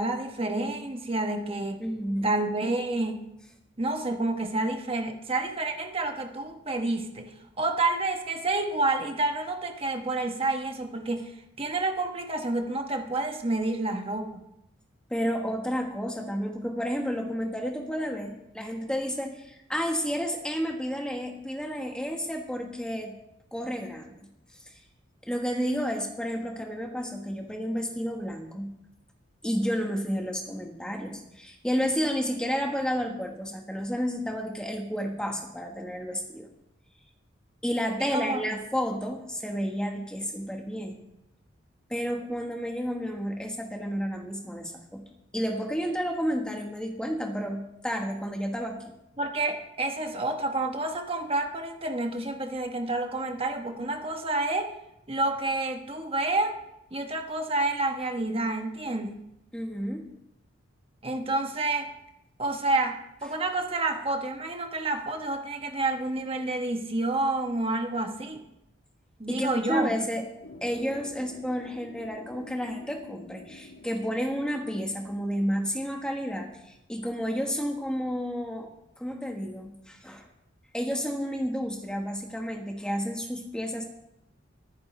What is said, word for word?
la diferencia de que Ujú. tal vez, no sé, como que sea, difer sea diferente a lo que tú pediste. O tal vez que sea igual y tal vez no te quede por el size y eso, porque tiene la complicación que tú no te puedes medir la ropa. Pero otra cosa también, porque por ejemplo en los comentarios tú puedes ver, la gente te dice, ay, si eres M, pídele, pídele S porque corre grande. Lo que te digo es, por ejemplo, que a mí me pasó que yo pedí un vestido blanco y yo no me fijé en los comentarios. Y el vestido ni siquiera era pegado al cuerpo, o sea, que no se necesitaba de que el cuerpazo para tener el vestido. Y la tela en la foto se veía de que súper bien. Pero cuando me llegó mi amor, esa tela no era la misma de esa foto. Y después que yo entré a los comentarios me di cuenta, pero tarde, cuando ya estaba aquí. Porque esa es otra. Cuando tú vas a comprar por internet, tú siempre tienes que entrar a los comentarios, porque una cosa es lo que tú veas y otra cosa es la realidad, ¿entiendes? Ujú. Entonces, o sea, porque una cosa es la foto. Yo imagino que en la foto eso tiene que tener algún nivel de edición o algo así. Y que Digo muchas yo. veces ellos es por general como que la gente compre, que ponen una pieza como de máxima calidad y como ellos son como, ¿cómo te digo? Ellos son una industria básicamente que hacen sus piezas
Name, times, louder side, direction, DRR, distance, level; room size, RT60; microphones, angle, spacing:
voice 1, 0.0-1.8 2.2-3.3 3.8-11.3 11.6-14.4 38.0-38.4 49.2-54.7 55.1-56.6 56.9-59.3 61.0-61.9 62.4-68.4 69.2-70.0, right 2 dB, 30° right, 4 dB, 1.2 m, -29 dB
voice 2, 1.8-2.3 15.1-23.2 23.5-24.2 24.6-24.8 25.3-28.7 29.4-36.5 37.6-41.0 41.9-45.0 45.3-48.9 59.5-60.1 69.3-70.3 70.6-78.7 79.0-80.3 80.7-83.8, equal, 5° left, 1 dB, 1.5 m, -31 dB
sound 1, 70.4-75.7, left 2 dB, 85° left, 2.8 m, -48 dB
24.0 x 9.9 x 3.3 m, 0.84 s
head